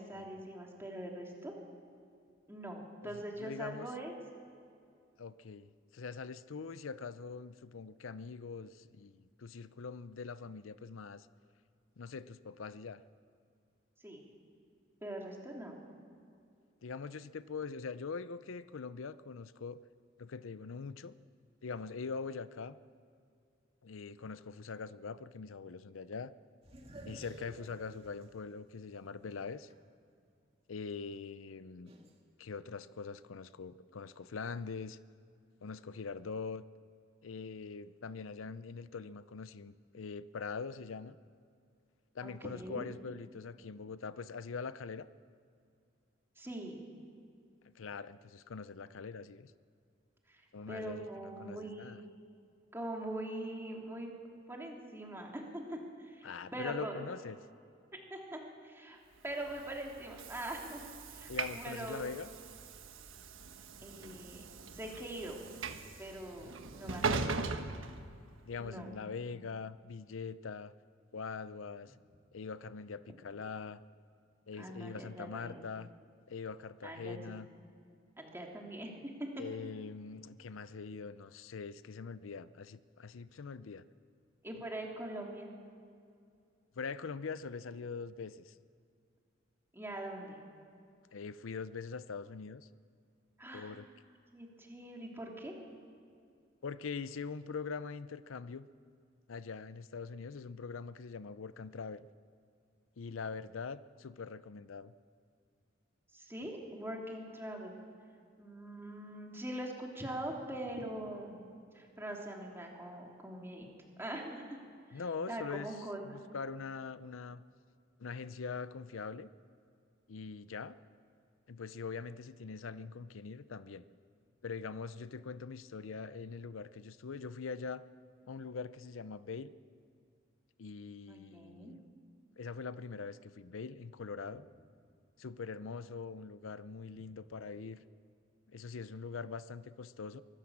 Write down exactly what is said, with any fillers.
pesadísimas, pero el resto no. Y Entonces tú, yo salgo digamos, es, ok, o sea, sales tú y si acaso supongo que amigos y tu círculo de la familia, pues más, no sé, tus papás y ya. sí, pero el resto no. Digamos, yo sí te puedo decir, o sea, yo digo que de Colombia conozco, lo que te digo, no mucho. Digamos, he ido a Boyacá, eh, conozco Fusagasugá porque mis abuelos son de allá, y cerca de Fusagasugá hay un pueblo que se llama Arbeláez. Eh, ¿Qué otras cosas conozco? Conozco Flandes, conozco Girardot, eh, también allá en, en el Tolima conocí eh, Prado, se llama. También Ok, conozco varios pueblitos aquí en Bogotá, pues has ido a La Calera. sí, Claro, entonces conoces La Calera, ¿sí ves? ¿Cómo me vas a pero decir que no como conoces muy, nada? como muy, muy por encima, Ah, pero pero lo con, conoces. pero muy por encima. Ah, Digamos, ¿conoces La pero Vega? eh, sé que he ido, pero no me acuerdo. Digamos, en La No. Vega, Villeta, Guaduas, he ido a Carmen de Apicalá, he, Ah, he no, ido a allá, Santa allá no he ido. Marta, he ido a Allá sí, Cartagena. allá también. Em, ¿qué más he ido? No sé, es que se me olvida, así, así se me olvida. Y fuera de Colombia, Fuera de Colombia solo he salido dos veces. ¿y a dónde? Eh, fui dos veces a Estados Unidos ¡Ah! por, Qué chévere, ¿y por qué? porque hice un programa de intercambio allá en Estados Unidos. Es un programa que se llama Work and Travel. Y la verdad, súper recomendado. Sí, Work and Travel. Mm, sí lo he escuchado, pero, pero no sé, a mí me da como, como miedito. No, Me da solo como es cosa. buscar una, una, una agencia confiable y ya. Pues sí, obviamente si tienes alguien con quien ir, también. Pero digamos, yo te cuento mi historia en el lugar que yo estuve. Yo fui allá a un lugar que se llama Vail Ok. y esa fue la primera vez que fui. Vail, en Colorado. Súper hermoso, un lugar muy lindo para ir. Eso sí, es un lugar bastante costoso.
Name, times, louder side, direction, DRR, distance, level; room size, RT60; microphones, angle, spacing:
voice 1, 0.0-1.5 2.5-4.1 14.0-14.2 15.0-15.8 42.2-42.9 46.4-46.8 50.3-52.0 52.7-54.1 54.5-57.0 58.1-59.0 59.2-62.1 63.8-64.4 64.7-65.4 66.0-67.4 68.6-68.9 74.6-75.6 76.8-77.4 78.2-79.3 84.4-85.5 89.7-90.4 93.4-93.7 94.3-95.5 106.1-107.7 108.4-111.4 111.7-113.7 114.0-114.6 114.9-115.0 115.3-116.0 131.1-131.8, right 1 dB, 10° right, 0 dB, 2.9 m, -43 dB
voice 2, 3.0-3.9 5.2-11.3 12.0-13.0 16.8-19.8 20.2-21.2 21.6-22.8 23.8-26.3 27.1-29.7 30.7-31.9 32.4-35.0 35.6-36.6 37.2-41.2 42.1-45.1 47.6-49.5 50.5-52.0 56.2-57.4 61.3-62.3 67.0-67.6 68.5-70.7 71.1-71.9 72.3-73.8 74.5-75.9 76.3-77.5 79.4-83.8 86.8-88.6 91.1-92.7 93.5-93.9 96.6-98.7 99.3-102.1 103.0-104.9 114.9-115.7 116.0-117.4 118.0-119.3 120.1-120.8 121.5-123.8 124.4-127.9 128.3-129.5 130.6-131.8 132.4-134.4 135.2-137.8 138.5-140.2, left 5 dB, 90° left, 15 dB, 0.6 m, -43 dB
Elevator second floor, 26.6-29.7 30.2-30.3 31.9-32.2, right 1 dB, 30° right, 2.5 m, -53 dB
Train / Sliding door, 59.3-68.6, right 4 dB, 80° right, 1.2 m, -40 dB
24.0 x 15.5 x 7.3 m, 2.4 s
head